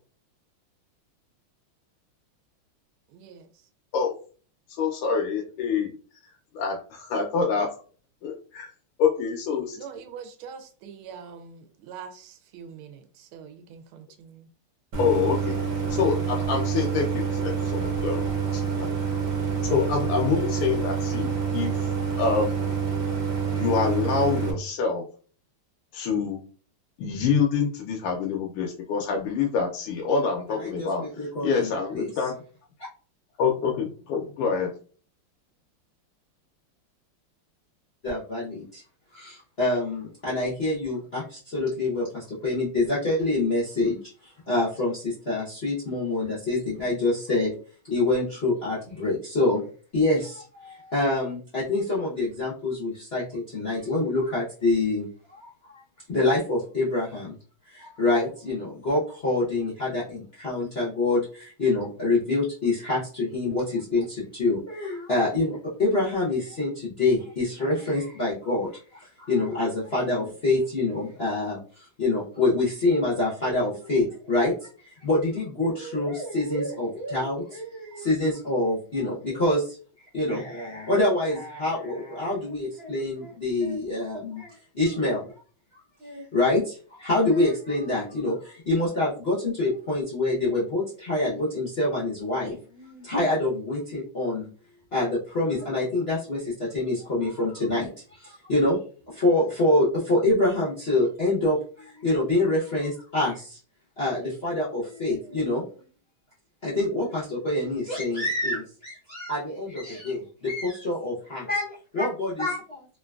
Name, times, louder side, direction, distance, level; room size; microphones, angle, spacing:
voice 1, 3.1-3.6 9.8-14.5, right 7 dB, 80° right, 1.4 m, -44 dB
voice 2, 4.8-5.9 6.5-7.7 8.2-8.7 9.0-9.8 15.0-15.6 15.9-18.9 19.6-21.7 22.2-22.7 23.5-25.0 25.9-26.4 27.0-32.4 33.4-34.7, left 5 dB, 85° left, 1.5 m, -26 dB
Idling, 14.9-24.5, right 6 dB, 60° right, 1.3 m, -27 dB
voice 3, 31.2-32.1 38.0-38.8 39.1-47.5 47.8-49.6 49.9-55.8 56.1-57.3 57.7-74.5 74.8-79.8 80.1-85.3 86.0-94.5 94.9-98.8 99.1-103.6 104.0-105.6 106.6-112.9, left 2 dB, 70° left, 0.5 m, -26 dB
3.7 x 2.5 x 2.3 m
omnidirectional pair, 2.4 m